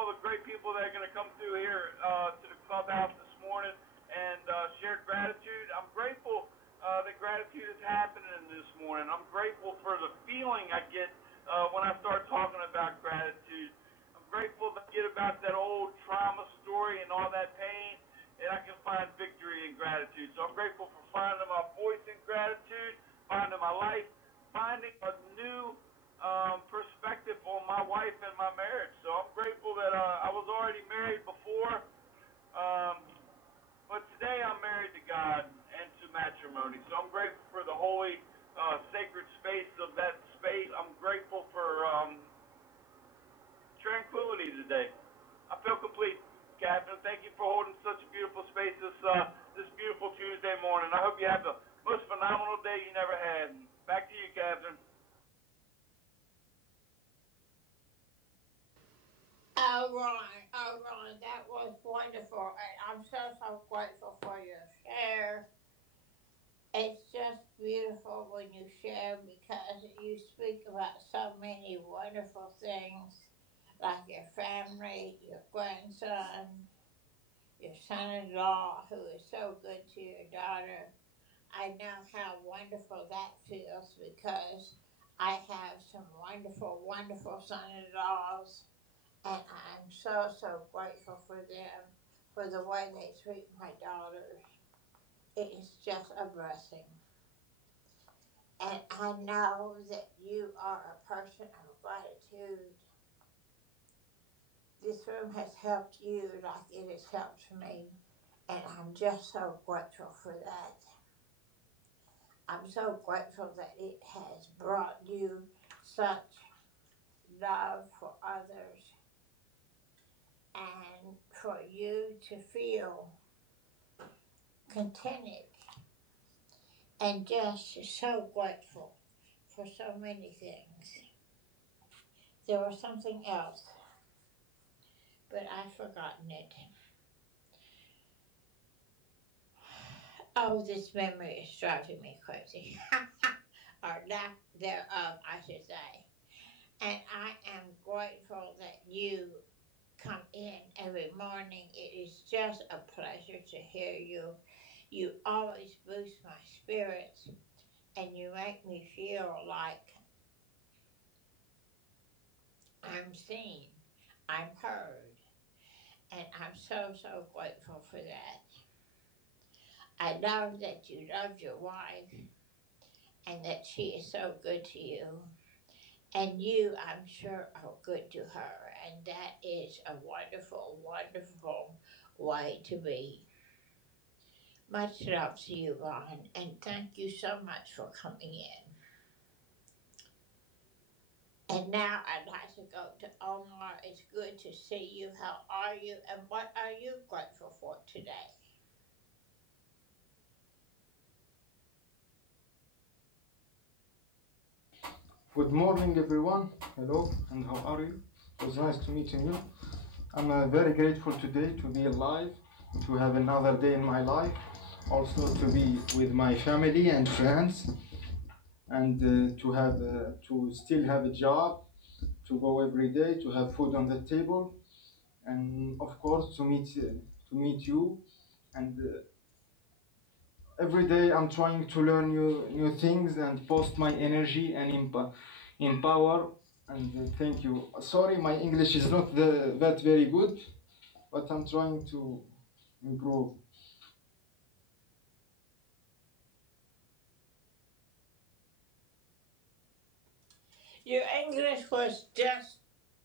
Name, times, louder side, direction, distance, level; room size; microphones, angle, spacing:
voice 1, 0.0-13.7 14.1-24.1 24.5-25.8 26.2-33.3 33.9-54.8, right 7 dB, 25° right, 0.4 m, -37 dB
voice 2, 59.5-65.4 66.7-73.3 73.8-76.6 77.6-80.9 81.5-84.7 85.2-88.6 89.2-91.9 92.4-94.4 95.4-97.0 98.6-102.7 104.8-107.9 108.5-111.0 112.5-115.4 115.7-116.5 117.3-118.9 120.5-123.1 124.0-124.1 124.7-125.7 126.7-128.9 129.5-131.1 131.9-132.0 132.5-134.0 135.3-136.9 137.6-137.9 139.6-146.0 146.3-149.4 150.0-157.3 157.9-160.0 162.8-163.7 164.3-165.1 165.6-168.6 169.6-172.2 173.2-183.5 184.4-189.0 191.5-198.3 250.5-252.6, right 6 dB, 50° right, 0.8 m, -40 dB
sound 1, 204.8-211.9, right 3 dB, 75° right, 1.2 m, -48 dB
voice 3, 205.3-206.5 206.8-208.0 208.4-209.8 210.1-212.3 212.7-218.1 218.7-221.5 222.3-224.5 225.2-227.0 227.3-227.9 228.5-229.0 230.6-236.3 236.7-240.5 241.1-242.2 242.8-243.3 243.6-243.7, left 4 dB, 65° left, 0.7 m, -29 dB
3.5 x 2.0 x 3.2 m
figure-of-eight pair, 90°, 12 cm